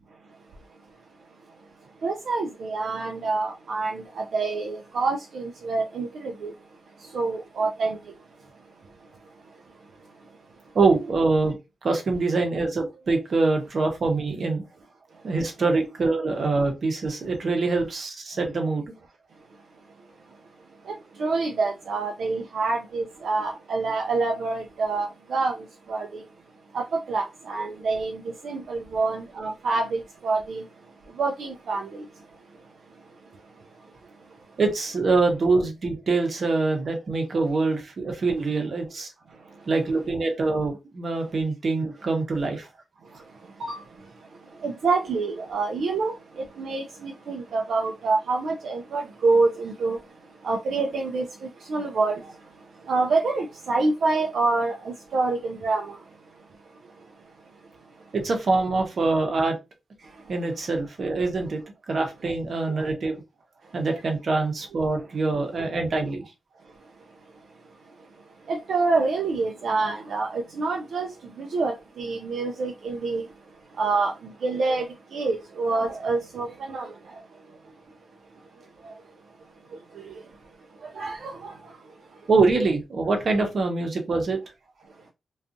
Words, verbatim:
Precisely, and uh, and uh, the costumes were incredible, so authentic. Oh, uh, costume design is a big uh, draw for me in historical uh, pieces. It really helps set the mood. It truly does. Uh, they had these uh, ela- elaborate uh, gowns for the upper class, and then the simple worn uh, fabrics for the working families. It's uh, those details uh, that make a world f- feel real. It's like looking at a, uh painting come to life. Exactly. Uh, you know, it makes me think about uh, how much effort goes into uh, creating these fictional worlds, uh, whether it's sci-fi or historical drama. It's a form of uh, art in itself, isn't it? Crafting a narrative and that can transport you uh, entirely. It uh, really is, and uh, it's not just visual. The music in the uh, Gilded Cage was also phenomenal. Oh, really? What kind of uh, music was it?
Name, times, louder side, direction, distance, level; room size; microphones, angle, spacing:
voice 1, 2.0-4.0 4.3-6.5 7.1-8.0 21.2-25.6 25.9-26.2 26.7-30.6 31.2-31.9 43.6-43.8 44.6-46.1 46.6-50.0 50.4-51.2 51.7-52.2 52.9-55.9 63.9-64.0 68.5-71.1 71.4-73.2 73.8-74.1 74.4-74.9 75.1-76.9 80.0-80.1 81.0-81.5, right 3 dB, 70° right, 0.3 m, -26 dB
voice 2, 10.7-11.6 11.8-14.6 15.2-18.9 34.6-39.1 39.7-42.7 58.1-59.6 60.3-61.6 61.9-63.2 63.7-66.2 82.3-84.4, right 3 dB, 50° right, 0.7 m, -24 dB
2.6 x 2.3 x 2.5 m
wide cardioid pair, 125°, 0 cm